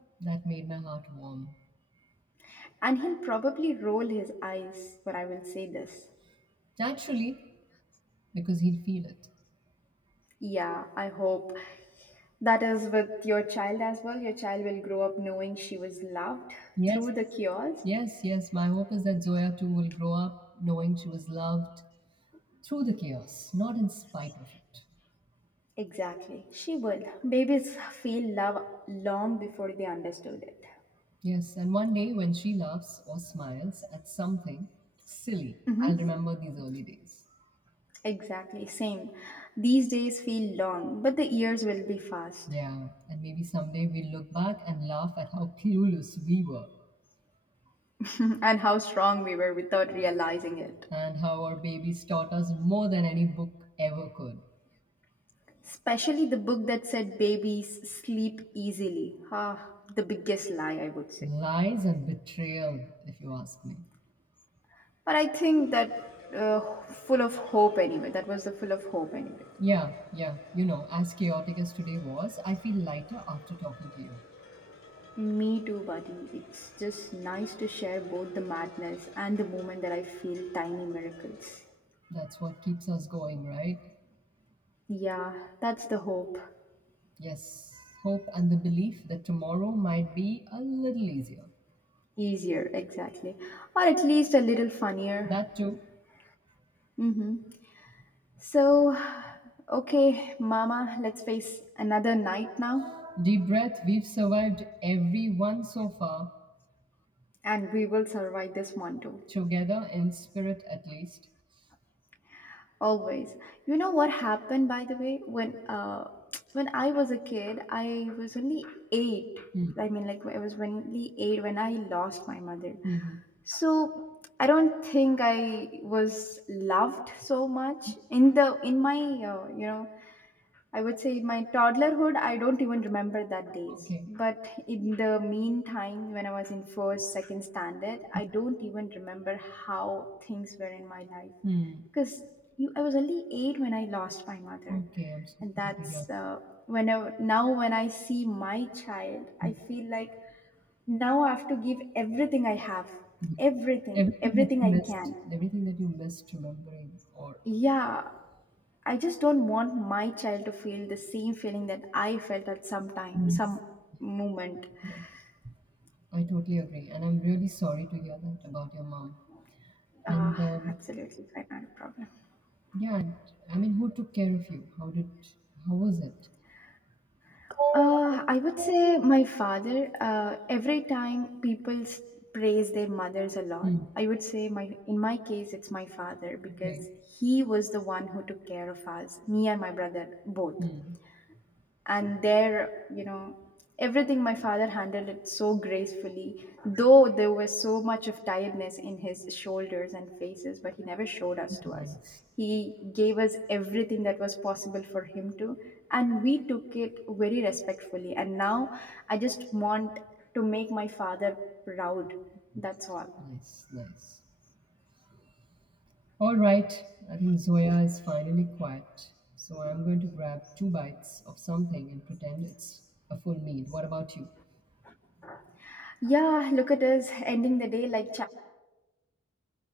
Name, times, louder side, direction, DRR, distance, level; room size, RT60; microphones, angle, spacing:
voice 1, 0.2-1.5 6.8-7.4 8.3-9.2 16.8-17.1 17.8-21.7 22.6-24.8 31.2-34.7 35.1-35.5 35.8-37.2 42.5-46.7 50.9-54.4 61.2-63.9 69.6-74.2 82.0-83.8 87.2-91.5 95.2-95.8 102.4-106.3 109.3-111.2 119.5-119.7 122.8-123.2 133.7-134.1 138.1-138.2 141.4-141.9 144.7-145.3 145.6-146.1 149.4-149.6 153.2-153.4 153.9-154.8 155.3-157.4 163.1-163.4 164.8-165.1 165.4-165.5 166.1-169.2 169.6-169.7 170.0-170.8 172.7-176.1 177.6-178.0 178.6-178.7 183.6-183.9 186.5-186.9 190.6-191.0 201.7-202.2 212.5-212.6 213.2-214.2 216.2-219.1 219.4-222.8 223.1-224.3, right 1 dB, 25° right, 8 dB, 0.8 m, -31 dB
voice 2, 2.4-4.8 5.1-6.0 10.4-11.8 12.4-16.7 16.9-17.8 25.8-30.8 35.7-36.0 38.0-42.5 48.0-50.7 55.7-61.2 65.1-65.9 66.3-69.3 75.2-81.6 84.9-86.5 92.2-95.3 97.0-97.4 98.4-99.4 99.7-102.9 107.4-109.2 112.3-116.1 116.5-119.4 119.8-123.0 123.5-123.9 124.4-129.9 130.7-133.8 134.1-141.3 142.0-142.2 142.6-144.8 145.4-146.4 146.7-150.1 150.9-152.8 153.4-155.1 157.5-158.1 158.9-163.6 164.0-165.2 169.3-169.4 170.1-170.5 170.9-171.1 171.3-172.1 176.5-176.7 177.4-177.5 177.7-182.0 182.3-186.8 187.2-190.5 191.9-193.3 193.8-201.9 202.4-205.6 205.9-209.9 210.3-211.4 211.7-212.1 212.5-213.1 225.2-228.2, left 1 dB, 10° left, 2 dB, 2.0 m, -29 dB
sound 1, 65.5-81.6, left 2 dB, 50° left, 8.0 m, -51 dB
29.0 x 28.5 x 5.3 m, 1.0 s
head